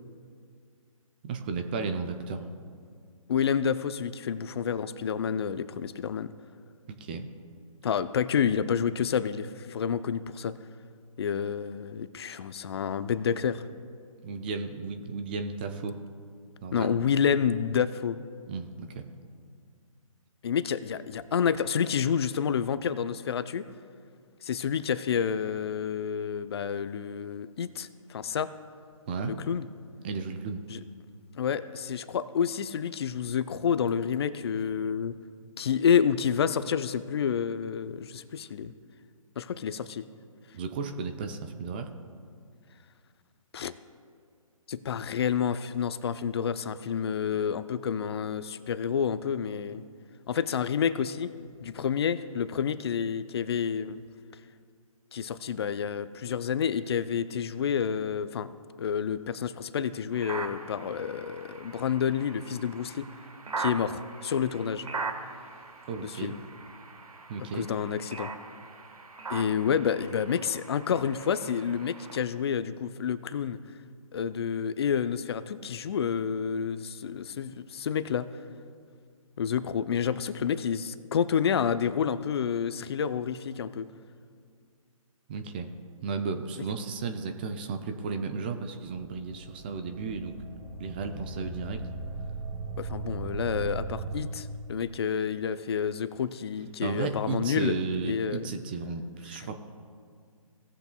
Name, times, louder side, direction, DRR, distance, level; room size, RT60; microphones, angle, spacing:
voice 1, 1.2-2.5 6.9-7.3 14.2-16.0 16.6-17.0 18.5-19.0 29.1-29.4 30.0-30.6 40.5-41.9 65.9-66.4 67.3-67.7 85.3-85.7 86.0-90.4 90.8-91.8 96.8-99.6, right 4 dB, 15° right, 7 dB, 0.4 m, -34 dB
voice 2, 3.3-6.3 7.8-10.6 11.2-13.7 16.7-18.2 20.4-23.6 24.4-28.5 29.2-29.7 30.7-30.8 31.3-35.2 35.6-38.7 39.4-40.0 43.5-43.7 44.7-49.8 50.3-51.3 51.6-54.0 55.1-58.5 58.8-63.1 63.6-64.9 66.0-66.4 67.5-68.3 69.3-73.6 74.1-78.3 79.4-83.9 92.8-97.7 98.0-98.5 99.3-99.5, left 7 dB, 45° left, 13 dB, 0.5 m, -29 dB
sound 1, 60.1-72.2, right 4 dB, 85° right, 1.1 m, -41 dB
sound 2, 88.8-94.2, right 3 dB, 45° right, 2.0 m, -38 dB
17.0 x 7.9 x 2.2 m, 2.2 s
hypercardioid pair, 145°, 18 cm